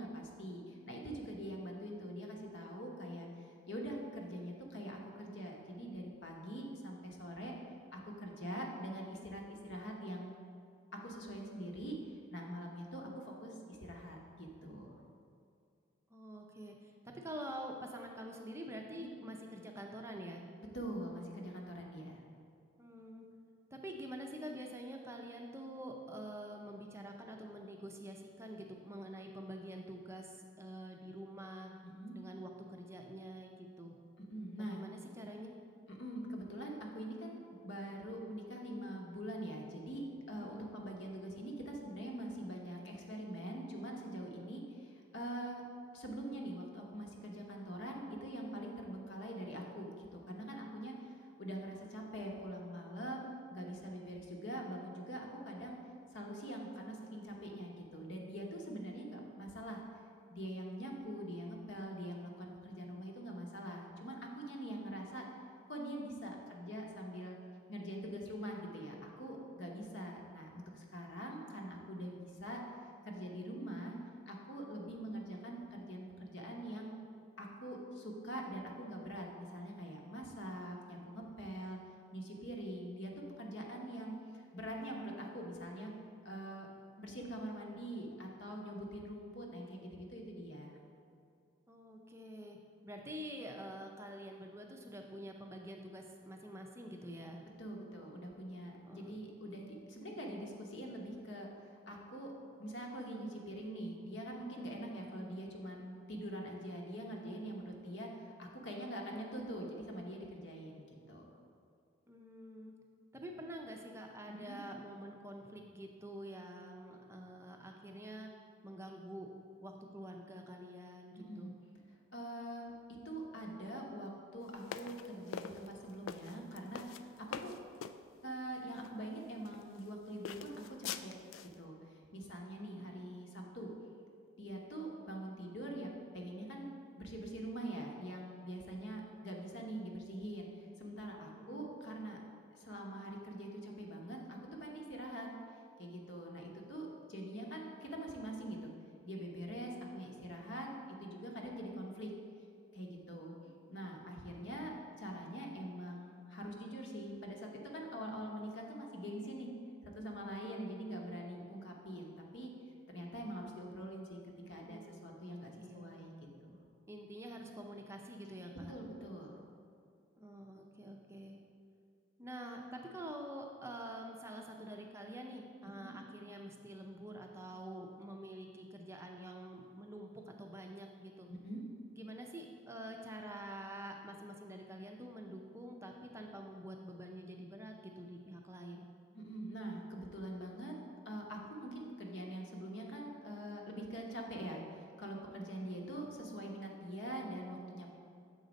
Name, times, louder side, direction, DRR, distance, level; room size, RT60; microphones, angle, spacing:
voice 1, 0.0-7.5 7.9-10.4 10.9-11.9 12.3-15.0 19.0-19.1 20.7-22.2 31.8-32.1 34.2-34.8 35.9-45.6 45.9-55.8 56.1-59.8 60.3-65.3 65.7-67.4 67.7-72.6 73.0-74.0 74.3-77.0 77.4-81.8 82.1-83.1 83.4-85.9 86.2-86.7 87.0-90.8 97.6-101.5 101.9-111.2 114.3-114.6 121.2-121.5 122.1-127.5 128.2-131.1 131.4-133.7 134.4-136.7 137.0-140.5 140.8-142.2 142.6-145.3 145.8-148.7 149.0-152.1 152.7-153.3 153.7-159.5 159.8-162.5 162.9-166.1 166.4-166.6 168.7-169.4 175.8-175.9 181.3-181.6 189.1-190.8 191.0-198.0, right 1 dB, 60° left, 0 dB, 1.0 m, -44 dB
voice 2, 0.6-0.9 7.6-7.7 16.1-20.5 22.8-23.3 23.7-31.8 32.1-33.9 34.6-35.5 40.4-40.8 66.4-66.5 83.2-83.6 91.7-92.6 92.8-97.4 98.8-99.2 99.5-99.6 105.0-105.3 112.1-112.7 113.1-118.3 118.6-119.3 119.6-121.5 127.4-127.5 132.7-133.2 141.4-141.7 153.4-153.9 154.4-154.8 160.4-160.7 164.6-165.1 165.5-166.0 166.9-168.7 170.2-171.4 172.2-181.3 182.0-188.9 196.0-196.1, right 1 dB, 15° right, 2 dB, 0.5 m, -47 dB
sound 1, 124.6-128.0 128.7-128.9 129.4-129.9 130.2-131.5, left 8 dB, 85° left, 0.3 m, -44 dB
7.2 x 3.9 x 5.1 m, 2.4 s
head